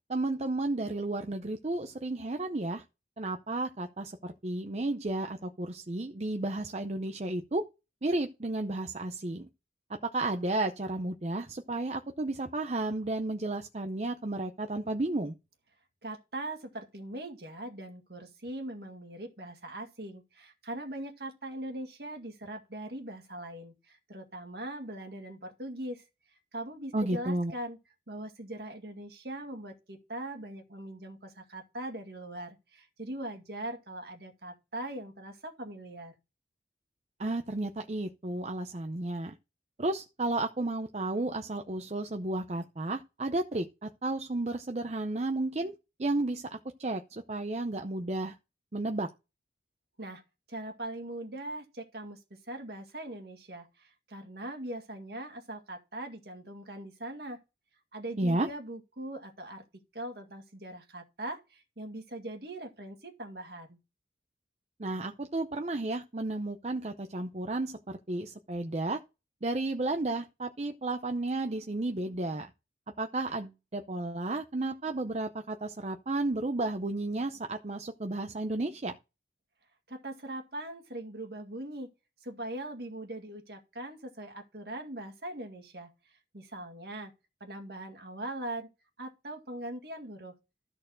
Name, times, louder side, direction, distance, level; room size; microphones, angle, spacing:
voice 1, 0.1-2.8 3.2-7.6 8.0-9.5 10.1-15.3 26.9-27.5 37.2-39.3 39.8-45.7 46.0-48.3 48.7-49.1 58.2-58.5 64.8-69.0 69.4-72.5 73.0-78.9, right 2 dB, 35° right, 0.6 m, -32 dB
voice 2, 16.0-26.0 26.5-27.8 28.1-36.1 50.0-50.2 50.5-57.4 57.9-59.6 59.9-63.8 79.9-81.9 82.2-85.9 86.3-87.1 87.4-88.7 89.0-90.4, right 1 dB, 60° right, 2.0 m, -41 dB
13.0 x 4.4 x 6.3 m
head